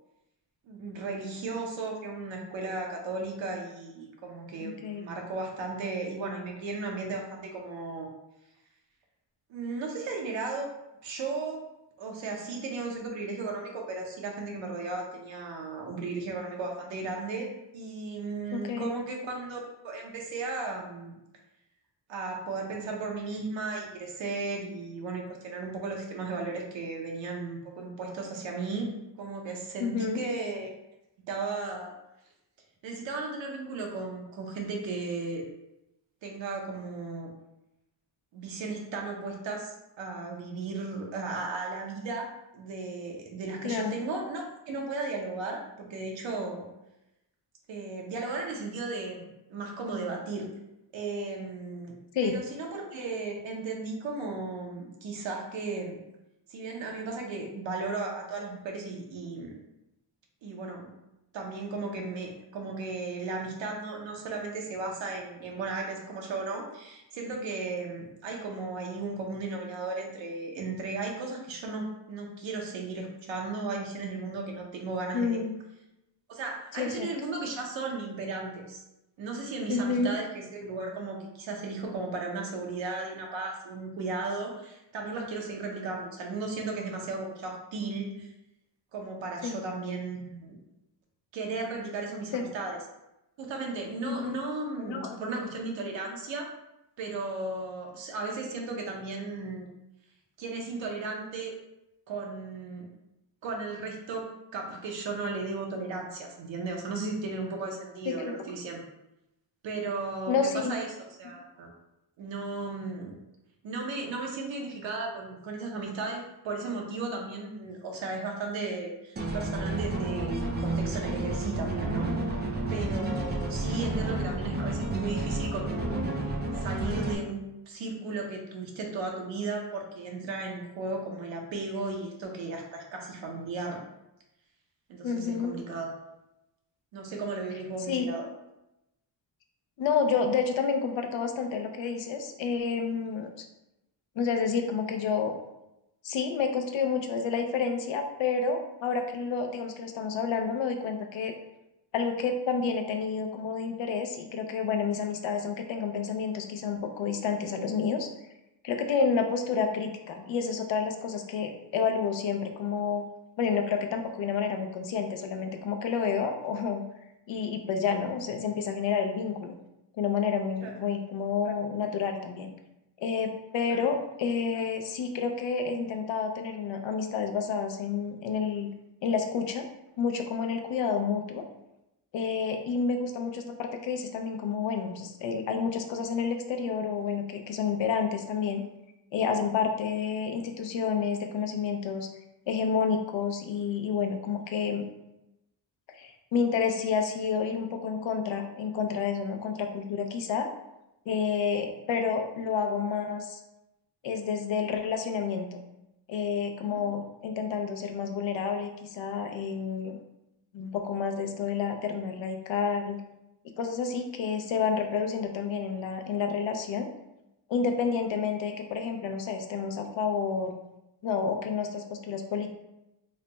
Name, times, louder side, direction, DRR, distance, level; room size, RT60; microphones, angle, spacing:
voice 1, 0.7-8.1 9.5-10.7 11.0-11.6 12.0-21.2 22.1-28.9 29.2-30.7 31.3-31.9 32.8-35.4 36.2-37.3 38.3-46.7 47.7-50.5 50.9-51.9 52.2-56.0 56.5-59.6 60.4-60.9 61.3-75.4 76.3-78.8 79.2-88.3 88.9-90.6 91.3-92.8 93.4-96.5 97.0-99.7 100.4-101.6 102.1-102.9 103.4-104.2 104.5-108.8 109.6-110.9 111.2-111.7 112.2-113.2 113.6-122.1 122.7-126.0 126.6-127.4 127.7-133.8 134.9-135.9 136.9-138.3 170.6-170.7 206.6-206.8, right 3 dB, 90° right, 1 dB, 0.8 m, -35 dB
voice 2, 4.6-5.1 18.5-18.9 29.8-30.2 43.6-44.0 52.1-52.3 75.1-75.5 76.8-77.1 79.7-80.1 89.4-89.6 92.3-92.4 94.1-94.3 94.8-95.2 108.1-108.5 110.3-110.7 135.0-135.6 137.9-138.1 139.8-143.5 144.2-145.3 146.0-151.3 151.9-158.1 158.6-163.0 163.4-166.8 167.3-169.5 170.0-172.5 173.0-178.7 179.0-179.7 180.0-181.4 182.1-188.6 189.1-192.1 192.5-194.9 195.9-200.5 201.1-203.4 204.0-205.5 206.1-210.0 210.5-213.0 213.6-216.9 217.5-220.5 221.0-222.5, left 6 dB, 85° left, 5 dB, 0.6 m, -29 dB
sound 1, 119.2-127.2, right 2 dB, 25° right, 0.4 m, -31 dB
3.2 x 2.2 x 3.9 m, 0.90 s
wide cardioid pair, 175°, 44 cm